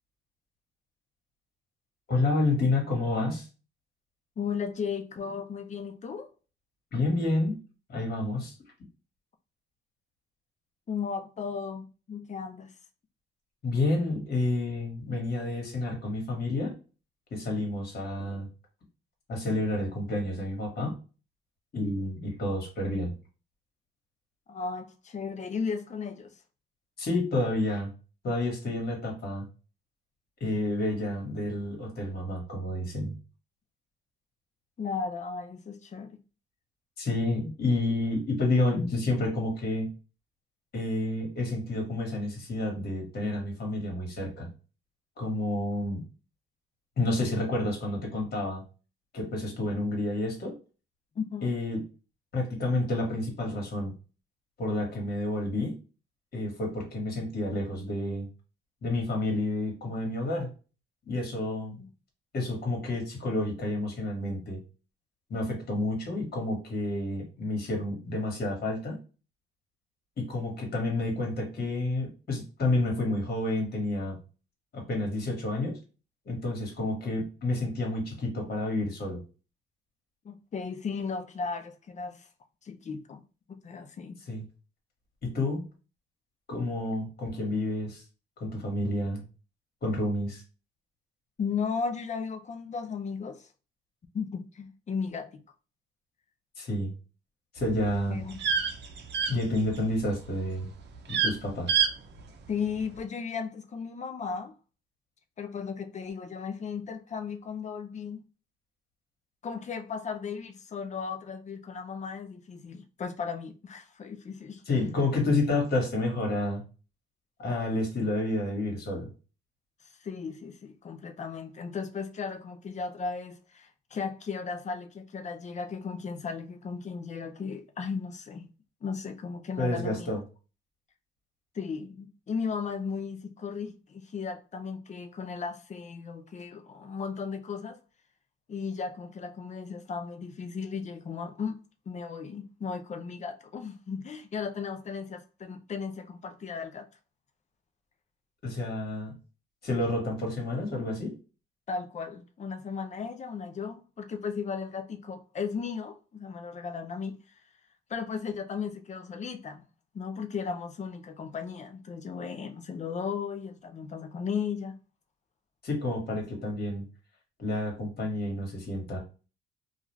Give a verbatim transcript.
Hola Valentina, ¿cómo vas? Hola Jacob, muy bien, ¿y tú? Bien, bien, ahí vamos. ¿Cómo va todo? ¿En qué andas? Bien, eh, venía de cenar con mi familia, que salimos a, a celebrar el cumpleaños de mi papá y, y todo súper bien. Ay, qué chévere, ¿y vives con ellos? Sí, todavía, todavía estoy en la etapa eh, bella del Hotel Mamá, como dicen. Claro, ay, eso es chévere. Sí, y, y pues digo, yo siempre como que eh, he sentido como esa necesidad de tener a mi familia muy cerca, como no sé si recuerdas cuando te contaba que pues estuve en Hungría y esto, Ujú. eh, prácticamente la principal razón por la que me devolví eh, fue porque me sentía lejos de, de mi familia y de- como de mi hogar. Y eso, eso como que psicológica y emocionalmente me afectó mucho y como que me hicieron demasiada falta. Y como que también me di cuenta que pues también me fui muy joven, tenía apenas dieciocho años, entonces como que me sentía muy chiquito para vivir solo. Ok, sí, no, claro, es que eras chiquito, o sea, sí. Sí. ¿Y tú? ¿Cómo, con quién vives? ¿Con tu familia? ¿Con roomies? No, yo ya vivo con dos amigos y mi gatico. Sí. O sea, ya, Pero ya te independizaste de tus papás. sí, pues yo vivía antes con mi mamá, pero pues lo que te digo, yo me fui a intercambio y cuando volví, como que pasar de vivir solo a otra vez vivir con la mamá es difícil, pues para mí fue difícil. Sí, como que tú sí te adaptaste mejor a, al estilo de vida de vivir solo. Sí, sí, sí, completamente. Entonces, pues claro, como que ya otra vez, que a qué hora sale, que a qué hora llega, que con quién sale, que con quién llega, que, ay, no sé, no sé, como que Te no era lo mío. desgastó. Sí, y mi mamá es muy psicorrígida también que con el aseo, que un montón de cosas, y ya como que la convivencia estaba muy difícil y yo como, "Mm, me voy, me voy con mi gato". Y ahora tenemos tenencias, ten- tenencia compartida del gato, O sea, ¿se lo rotan por semanas o algo así? tal cual. Una semana ella, una yo, porque pues igual el gatico es mío, o sea, me lo regalaron a mí, pero pues ella también se quedó solita, ¿no? Porque éramos su única compañía. Entonces yo, bueno, se lo doy, él también pasa con ella. Sí, como para que también le haga compañía y no se sienta.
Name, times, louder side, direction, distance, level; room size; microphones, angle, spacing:
voice 1, 2.1-3.5 6.9-7.6 7.9-8.5 13.6-16.7 17.3-18.5 19.3-20.9 21.7-23.1 27.0-27.9 28.2-29.5 30.4-33.1 37.0-39.9 40.7-44.5 45.2-46.0 47.0-48.6 49.1-50.6 51.4-51.8 52.3-53.9 54.6-55.8 56.3-58.3 58.8-60.5 61.1-61.8 62.3-64.6 65.3-69.0 70.2-74.2 74.7-75.8 76.2-79.2 84.3-84.4 85.2-85.6 86.5-88.0 88.4-89.2 89.8-90.4 96.6-96.9 97.5-98.2 99.3-100.7 101.1-101.7 114.7-116.6 117.4-119.1 129.6-130.2 148.4-149.1 149.6-151.1 165.6-166.8 167.4-169.0, left 2 dB, 50° left, 1.4 m, -29 dB
voice 2, 4.4-6.3 10.9-12.7 24.5-26.4 34.8-36.2 51.2-51.6 61.8-61.9 80.2-82.3 82.6-83.2 83.5-84.2 91.4-93.5 94.1-95.4 98.1-98.4 102.5-104.6 105.4-108.2 109.4-114.9 120.0-128.5 128.8-130.1 131.5-137.8 138.5-141.6 141.9-146.9 151.7-157.2 157.9-159.7 159.9-164.8, left 5 dB, 35° left, 0.5 m, -35 dB
sound 1, 97.6-100.0 100.3-100.7 101.0-101.3 101.7-101.9 102.2-102.3, right 7 dB, 60° right, 0.6 m, -27 dB
2.4 x 2.4 x 3.1 m
cardioid pair, 90°, 20 cm